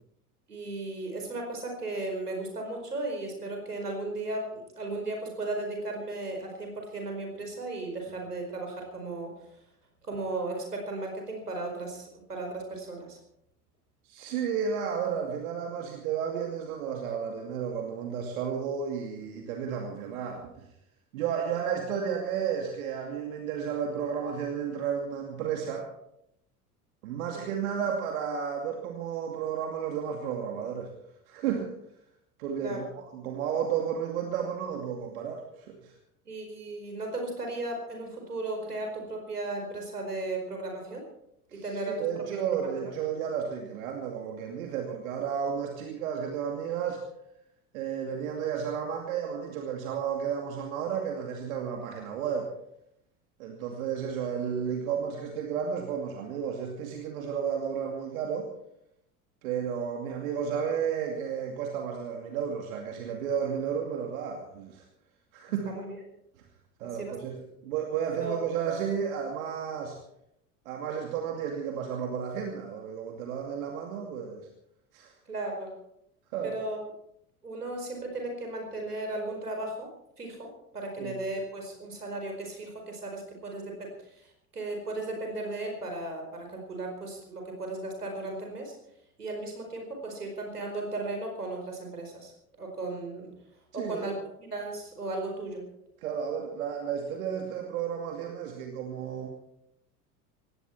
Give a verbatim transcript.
Y es una cosa que me gusta mucho y espero que en algún día algún día, pues, pueda dedicarme al cien por cien a mi empresa y dejar de trabajar como como experta en marketing para otras para otras personas. Sí, va, bueno, al final además si te va bien es donde vas a ganar dinero cuando montas algo y, y te empieza a funcionar. Yo, yo la historia que es que a mí me interesa la programación de entrar en una empresa, más que nada para ver cómo programan los demás programadores. Porque Claro. como, como hago todo por mi cuenta, pues no me puedo comparar. ¿Y no te gustaría en un futuro crear tu propia empresa de programación y tener Sí, a tus de propios hecho, de programadores? hecho ya la estoy creando, como quien dice, porque ahora unas chicas que tengo amigas eh, venían de a Salamanca y ya me han dicho que el sábado quedamos a una hora que necesitan una página web. Entonces, eso, el e-commerce que estoy creando es con unos amigos. Este sí que no se lo voy a cobrar muy caro, pero mi amigo sabe que cuesta más de dos mil euros, o sea que si le pido dos mil euros me los da. Está muy bien. Así Claro, pues los sí. Voy, voy haciendo lo cosas así, además, además esto no tienes ni que pasarlo por Hacienda, porque como te lo dan en la mano, pues... claro, Claro. pero uno siempre tiene que mantener algún trabajo fijo para que le Mm. dé, pues, un salario que es fijo, que sabes que puedes depen que puedes depender de él para para calcular, pues, lo que puedes gastar durante el mes y al mismo tiempo, pues, ir tanteando el terreno con otras empresas o con o con Sí, algo freelance o algo tuyo. claro, a ver, la, la historia de esto de programación es que como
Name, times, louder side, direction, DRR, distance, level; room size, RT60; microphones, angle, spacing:
voice 1, 0.5-9.3 10.0-13.2 27.3-27.4 32.6-32.8 36.2-41.0 41.5-42.1 42.3-42.7 65.7-66.0 66.8-67.2 68.2-68.4 75.3-75.8 76.4-76.8 77.4-79.9 80.2-88.7 89.2-92.3 92.6-93.3 93.7-95.6, right 2 dB, 85° right, 2 dB, 4.8 m, -36 dB
voice 2, 14.0-20.7 21.1-25.9 27.0-30.9 31.3-31.7 32.4-35.4 35.7-35.9 41.5-47.0 47.7-52.5 53.4-58.5 59.4-64.8 65.3-65.7 66.8-67.4 67.6-70.0 70.6-74.5 74.9-75.1 76.3-76.5 81.0-81.2 93.7-94.1 96.0-99.3, right 7 dB, 65° right, 2 dB, 2.6 m, -32 dB
19.0 x 16.5 x 4.5 m, 0.78 s
figure-of-eight pair, 75°, 45 cm